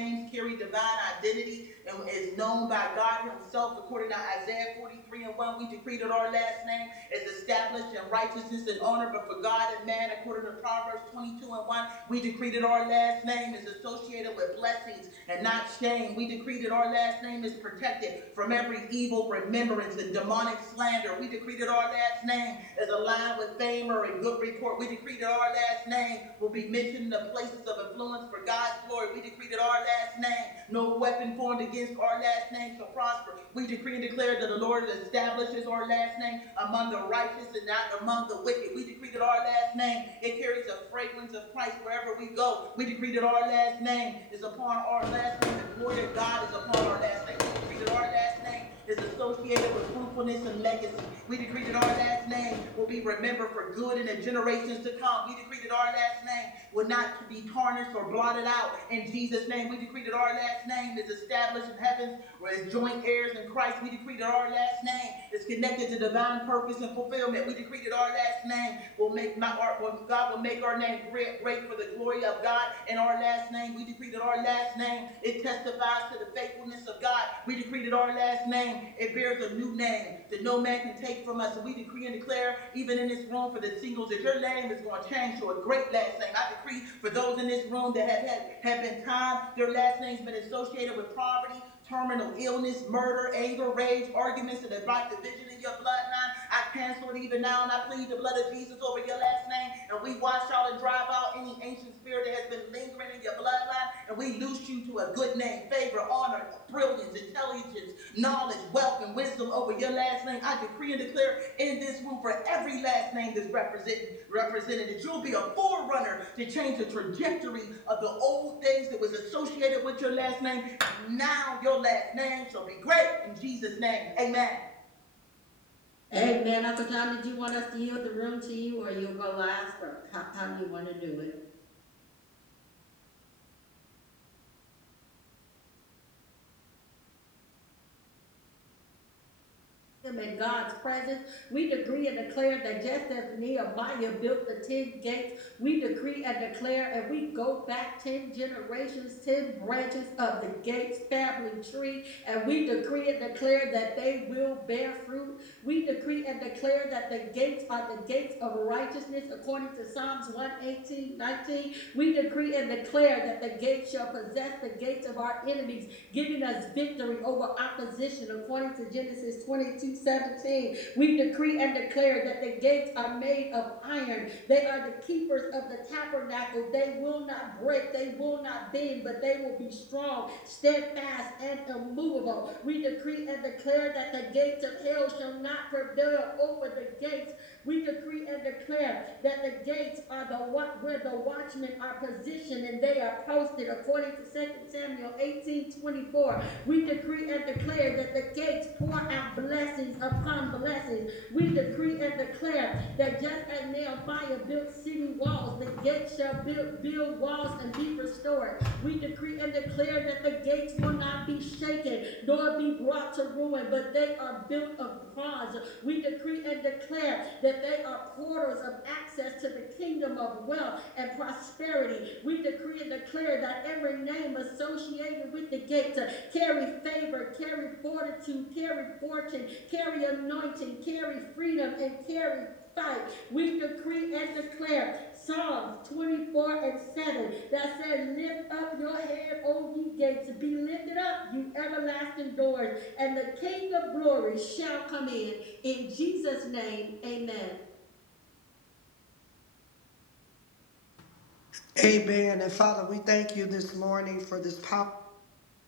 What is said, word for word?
carry divine identity and is known by God himself. According to Isaiah forty-three and one, we decree that our last name is established in righteousness and honor, but for God and man. According to Proverbs twenty-two and one, we decree that our last name is associated with blessings and not shame. We decree that our last name is protected from every evil remembrance and demonic slander. We decree that our last name is aligned with favor and good report. We decree that our last name will be mentioned in the places of influence for God's glory. We decree that our last name, no weapon formed against our last name shall prosper. We decree and declare that the Lord establishes our last name among the righteous and not among the wicked. We decree that our last name, it carries a fragrance of Christ wherever we go. We decree that our last name is upon our last name. The glory of God is upon our last name. We decree that our last name is associated with fruitfulness and legacy. We decree that our last name will be remembered for good in the generations to come. We decree that our last name will not be tarnished or blotted out. In Jesus' name, we decree that our last name is established in heavens, where as joint heirs in Christ. We decree that our last name is connected to divine purpose and fulfillment. We decree that our last name will make my art, God will make our name great, great for the glory of God. In our last name, we decree that our last name, it testifies to the faithfulness of God. We decree that our last name, it bears a new name that no man can take from us. And we decree and declare, even in this room for the singles, that your name is going to change to a great last name. I decree for those in this room that have had have been time, their last name's been associated with poverty, terminal illness, murder, anger, rage, arguments, and about division in your bloodline. I cancel it even now, and I plead the blood of Jesus over your last name. And we wash out and drive out any ancient spirit that has been lingering in your bloodline. And we loose you to a good name, favor, honor, brilliance, intelligence, knowledge, wealth, and wisdom over your last name. I decree and declare in this room for every last name that's represented, represented that you'll be a forerunner to change the trajectory of the old things that was associated with your last name. Now your last name shall be great in Jesus' name. Amen. Amen. Uncle John, did you want us to yield the room to you, or you'll go last, or how, how do you want to do it? In God's presence, we decree and declare that just as Nehemiah built the ten gates, we decree and declare, and we go back ten generations, ten branches of the Gates family tree, and we decree and declare that they will bear fruit. We decree and declare that the gates are the gates of righteousness, according to Psalms one eighteen, nineteen. We decree and declare that the gates shall possess the gates of our enemies, giving us victory over opposition, according to Genesis twenty-two seventeen. We decree and declare that the gates are made of iron. They are the keepers of the tabernacle. They will not break. They will not bend, but they will be strong, steadfast, and immovable. We decree and declare that the gates of hell shall not prevail over the gates. We decree and declare that the gates are the where the watchmen are positioned and they are posted, according to Second Samuel eighteen twenty-four. We decree and declare that the gates pour out blessings upon blessings. We decree and declare that just as Nehemiah built city walls, the gates shall build, build walls and be restored. We decree and declare that the gates will not be shaken nor be brought to ruin, but they are built of bronze. We decree and declare that they are portals of access to the kingdom of wealth and prosperity. We decree and declare that every name associated with the gates uh, carry favor, carry fortitude, carry fortune, carry anointing, carry freedom, and carry fight. We decree and declare Psalms twenty-four and seven that says, lift up your head, O ye gates, be lifted up, you everlasting doors, and the King of glory shall come in. In Jesus' name, amen. Amen. And Father, we thank you this morning for this power.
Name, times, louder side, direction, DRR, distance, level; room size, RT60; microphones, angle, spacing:
voice 1, 0.0-124.6, left 2 dB, 45° right, -2 dB, 1.6 m, -31 dB
Fireworks, 45.0-53.1, left 2 dB, 60° left, 1.0 m, -36 dB
voice 2, 126.1-131.3 140.0-232.5 232.8-247.6, equal, 25° left, -3 dB, 1.4 m, -32 dB
sound 1, 195.8-211.7, equal, 5° left, 1.0 m, -40 dB
voice 3, 251.8-254.8, left 5 dB, 75° left, 9 dB, 0.5 m, -27 dB
10.5 x 4.5 x 3.0 m, 0.88 s
head